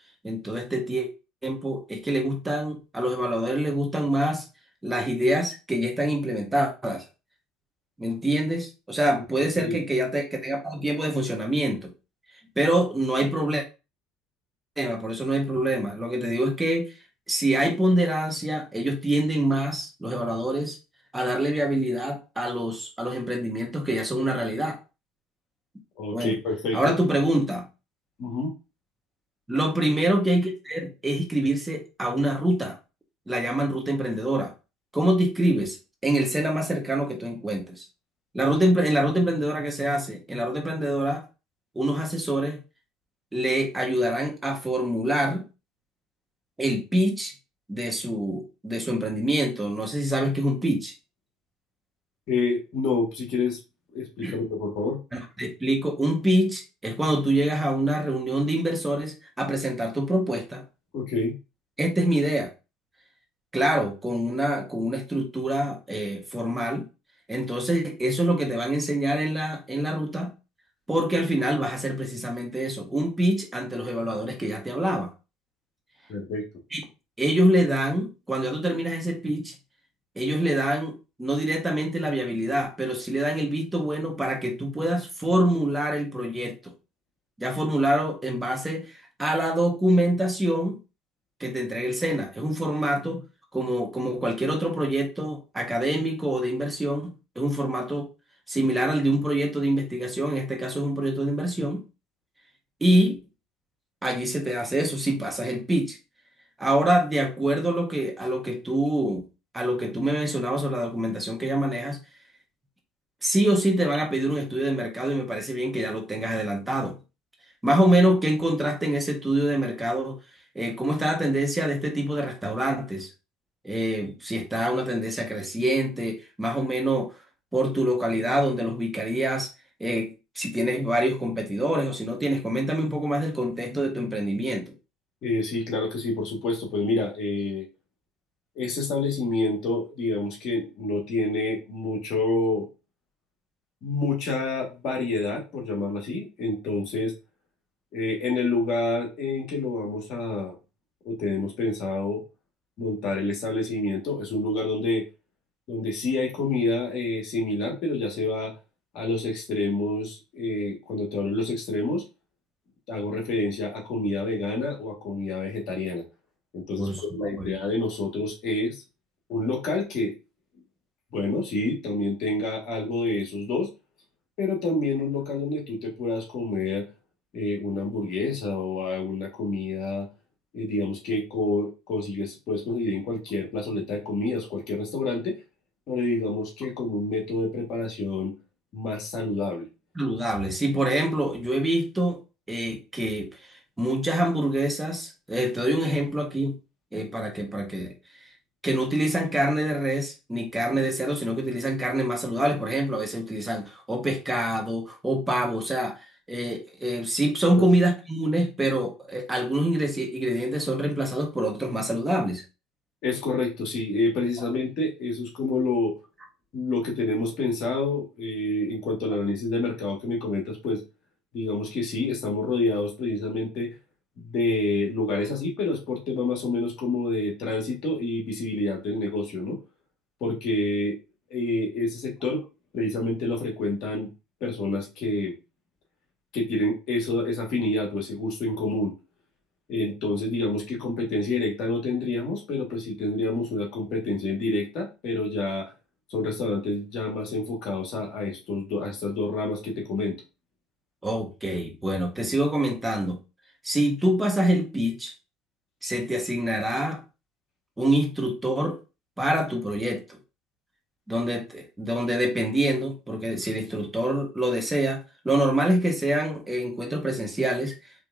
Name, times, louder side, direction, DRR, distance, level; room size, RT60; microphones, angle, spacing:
voice 1, 0.2-1.1 1.4-4.4 4.8-7.0 8.0-11.9 12.6-13.6 14.8-16.9 17.3-20.8 21.1-24.8 26.1-26.4 26.7-27.6 29.5-32.8 33.3-34.5 34.9-35.8 36.0-37.8 38.3-41.2 41.7-42.6 43.3-45.4 46.6-47.3 47.7-50.9 54.2-54.4 55.1-60.6 61.8-62.5 63.5-66.8 67.3-70.3 70.9-75.1 76.7-76.8 77.2-79.5 80.2-86.5 87.4-88.9 89.2-90.8 91.4-93.2 93.5-98.1 98.5-101.8 102.8-103.1 104.0-106.0 106.6-109.3 109.5-112.0 113.2-117.0 117.6-120.2 120.5-123.1 123.6-127.1 127.5-129.5 129.8-130.1 130.3-134.7 166.8-167.0 167.4-167.5 189.9-192.2 192.5-193.3 193.8-196.6 196.9-197.9 198.6-206.0 206.3-212.4 214.4-214.5 251.0-253.2 253.6-255.1 255.8-257.0 257.8-258.8 259.2-260.0 261.1-267.7, right 1 dB, 15° right, 2 dB, 1.4 m, -25 dB
voice 2, 26.0-26.9 28.2-28.5 52.3-53.6 53.9-55.0 60.9-61.4 76.1-76.5 135.2-137.7 138.6-142.7 143.8-147.1 147.9-150.5 151.1-152.2 152.8-155.0 155.7-158.5 158.9-162.0 162.9-166.0 166.5-168.8 169.3-170.2 171.1-173.7 174.4-176.9 177.3-180.1 180.5-185.4 185.9-188.3 188.7-189.7 207.5-207.6 213.0-216.0 216.5-220.8 221.3-223.7 224.2-229.6 230.2-231.0 231.3-232.4 232.7-234.1 234.4-235.4 236.3-238.9 239.7-245.7 246.1-250.2, left 2 dB, 60° left, 0 dB, 1.8 m, -28 dB
4.9 x 3.4 x 2.7 m, 0.29 s
supercardioid pair, 80°, 0 cm